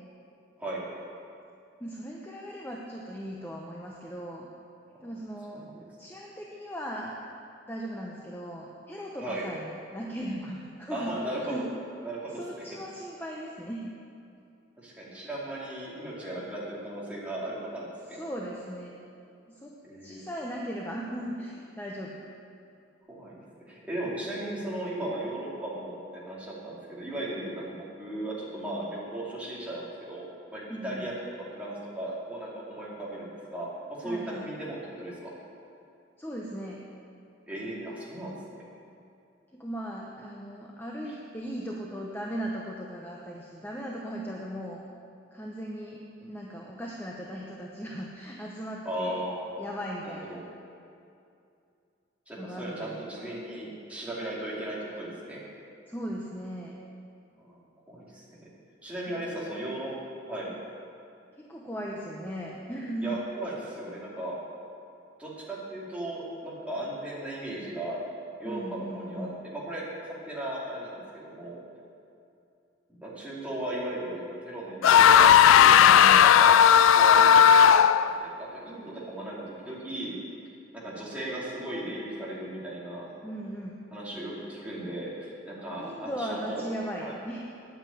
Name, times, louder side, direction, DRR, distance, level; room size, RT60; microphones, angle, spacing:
voice 1, 1.8-4.5 5.0-5.7 6.0-7.1 7.7-11.7 12.4-13.9 18.1-19.0 19.5-19.8 20.0-22.3 30.7-31.1 34.0-34.5 36.2-36.8 39.5-44.8 45.3-49.2 49.6-50.4 52.4-53.0 55.9-56.8 59.1-59.2 61.4-63.2 68.4-69.3 75.7-76.3 83.2-83.8 85.7-87.4, equal, 10° left, -2 dB, 0.8 m, -38 dB
voice 2, 5.5-5.8 9.2-9.5 10.9-11.6 12.0-12.6 14.8-18.2 19.8-20.2 23.1-23.4 23.7-35.3 37.5-38.3 48.8-49.4 50.0-50.4 52.3-55.4 57.4-57.6 57.9-58.4 58.8-59.9 60.3-60.5 63.0-64.3 65.2-68.0 68.4-71.6 72.9-76.6 76.9-77.9 78.2-80.2 80.7-83.1 83.9-86.6 87.0-87.1, right 1 dB, 5° right, -7 dB, 2.5 m, -36 dB
sound 1, 74.8-78.2, left 8 dB, 85° left, 0.3 m, -16 dB
9.8 x 9.0 x 8.4 m, 2.6 s
head